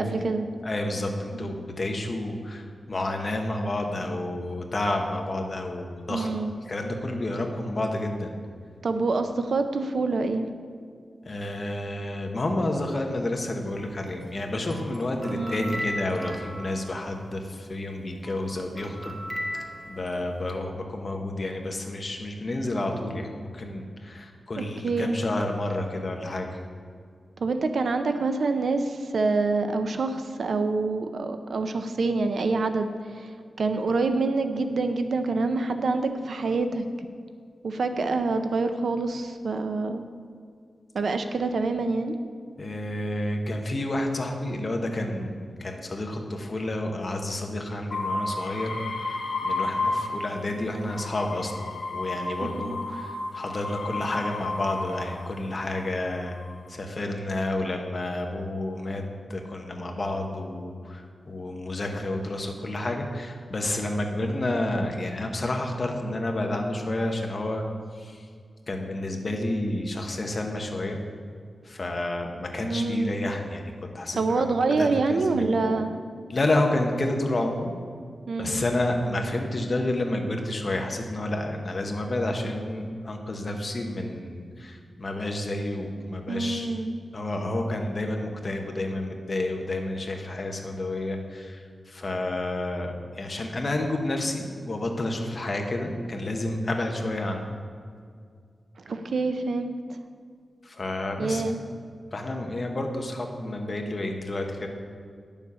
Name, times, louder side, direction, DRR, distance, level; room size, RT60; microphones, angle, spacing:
voice 1, 0.0-0.5 1.5-1.6 6.1-6.5 8.8-10.5 15.3-15.8 24.6-25.2 27.4-33.3 33.6-37.1 37.6-40.0 40.9-42.1 52.5-52.7 72.7-73.1 74.2-76.0 78.3-78.6 86.3-87.0 98.9-99.7 101.2-101.6, right 3 dB, 65° right, 8 dB, 0.6 m, -26 dB
voice 2, 0.6-6.3 6.7-8.3 11.2-19.1 19.4-19.6 19.9-26.5 42.6-56.3 56.7-59.0 59.3-67.6 67.9-68.2 68.7-71.0 71.6-75.5 76.3-77.7 78.4-86.7 87.1-97.4 100.6-101.5 102.1-104.7, left 1 dB, 35° left, 2 dB, 1.0 m, -30 dB
sound 1, 13.7-17.7 18.0-20.5, equal, 15° right, 0.9 m, -38 dB
sound 2, 47.9-50.4 50.8-55.4 56.1-56.7, left 3 dB, 80° left, 1.1 m, -32 dB
10.0 x 7.2 x 5.5 m, 2.1 s
wide cardioid pair, 170°, 0 cm